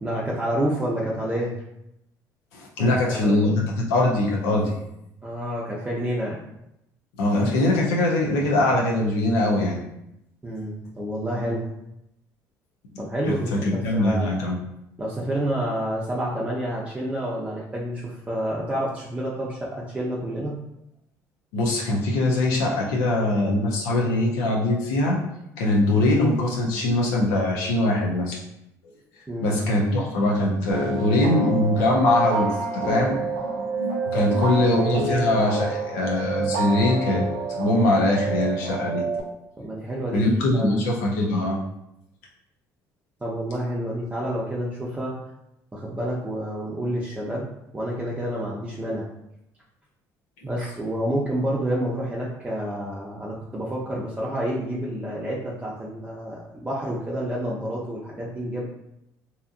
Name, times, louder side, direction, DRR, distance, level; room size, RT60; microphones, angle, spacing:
voice 1, 0.0-1.5 2.8-3.6 5.2-6.4 10.4-11.7 13.0-14.4 15.0-20.5 29.3-29.6 34.1-34.6 39.6-40.3 40.5-40.8 43.2-45.1 45.7-47.5 47.7-49.1 50.4-58.7, right 1 dB, 15° right, -6 dB, 0.6 m, -29 dB
voice 2, 2.5-3.6 3.9-4.7 7.2-9.8 13.2-13.3 13.6-14.6 21.5-25.2 25.6-28.4 29.4-37.2 37.6-39.1 40.1-41.6, left 1 dB, 85° left, -2 dB, 0.5 m, -22 dB
sound 1, 30.7-39.2, right 4 dB, 85° right, 0.4 m, -28 dB
2.7 x 2.5 x 2.4 m, 0.82 s
supercardioid pair, 70°, 8 cm